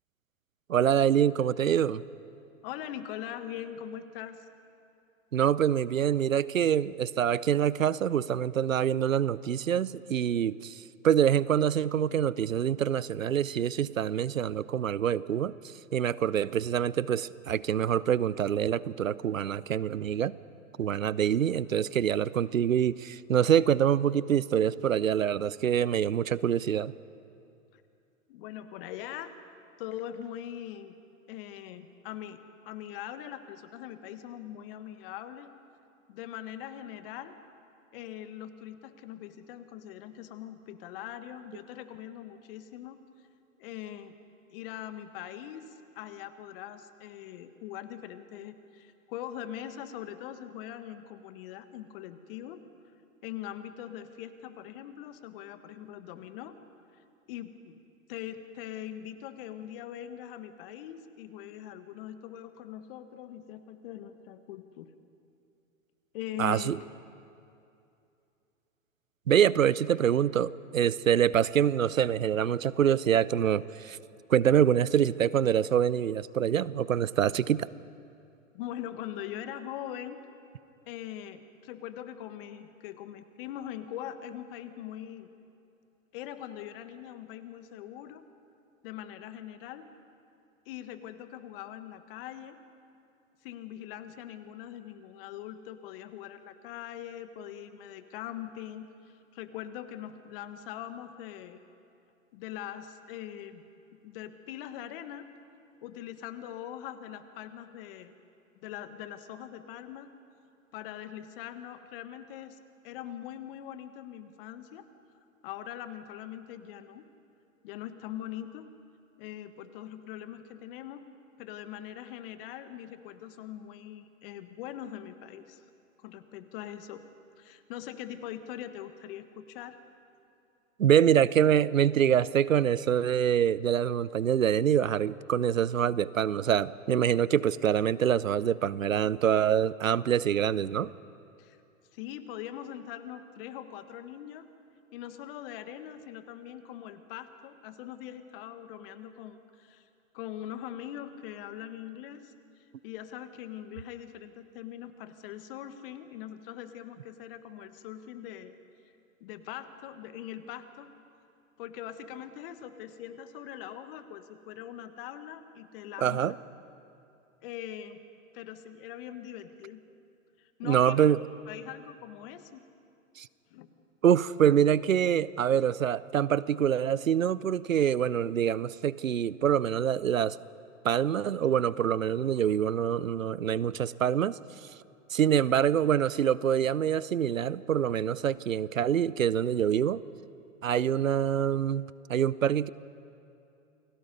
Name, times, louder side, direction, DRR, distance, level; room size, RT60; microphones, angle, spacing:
voice 1, 0.7-2.0 5.3-20.4 20.8-26.9 66.4-66.8 69.3-74.0 74.3-77.7 130.8-140.9 166.0-166.4 170.6-171.2 173.2-173.3 174.0-180.4 180.8-184.4 185.1-190.0 190.6-192.7, right 9 dB, 85° right, 20 dB, 0.7 m, -25 dB
voice 2, 2.6-4.5 27.7-27.8 28.3-29.3 29.8-30.9 31.3-32.4 32.6-35.5 36.1-37.4 37.9-43.0 43.6-44.1 44.5-52.6 53.2-56.5 57.3-57.8 58.1-64.9 66.1-66.8 78.5-80.2 80.9-85.3 86.1-88.2 88.8-89.9 90.6-92.6 93.4-101.6 102.3-103.6 104.0-105.2 105.8-108.1 108.6-110.1 110.7-112.6 112.8-114.9 115.4-117.0 117.6-118.7 119.2-121.0 121.4-125.6 126.0-127.0 127.4-129.8 141.4-141.6 141.9-144.5 144.9-149.8 150.1-152.3 152.8-158.5 159.2-160.9 161.6-166.4 167.4-168.0 168.3-169.8 170.4-171.1 171.5-172.6 173.5-173.7, left 11 dB, 45° left, 10 dB, 1.5 m, -42 dB
29.5 x 21.5 x 5.5 m, 2.6 s
hypercardioid pair, 115°, 39 cm